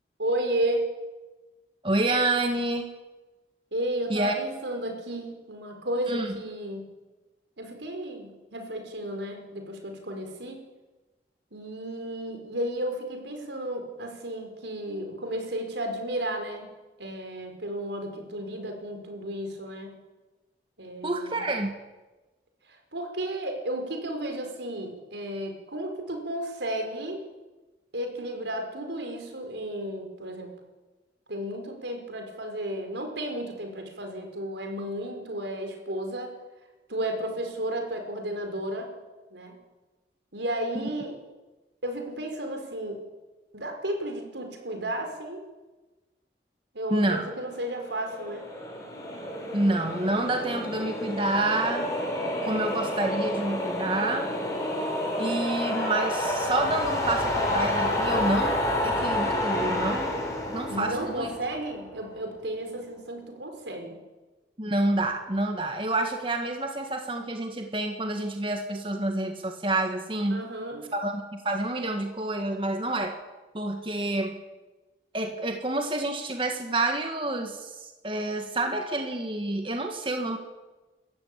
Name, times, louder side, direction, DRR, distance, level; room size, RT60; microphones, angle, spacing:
voice 1, 0.2-0.9 3.7-6.9 7.6-10.6 11.5-16.7 17.0-20.0 20.8-21.4 22.7-27.2 27.9-30.5 31.3-36.3 36.9-38.9 39.3-39.6 40.3-41.2 41.8-43.1 43.5-45.4 46.7-48.5 60.7-64.0 70.3-70.9, right 1 dB, 85° right, 4 dB, 4.9 m, -33 dB
voice 2, 1.8-2.9 4.1-4.4 6.1-6.3 21.0-21.7 40.8-40.9 46.9-47.3 49.5-51.9 52.5-54.3 55.2-60.2 60.5-61.3 64.6-70.4 70.9-73.2 73.5-74.4 75.1-80.4, right 2 dB, 30° right, 4 dB, 1.8 m, -28 dB
sound 1, 47.7-62.0, left 1 dB, 20° left, 5.9 m, -29 dB
29.0 x 14.5 x 8.6 m, 1.2 s
head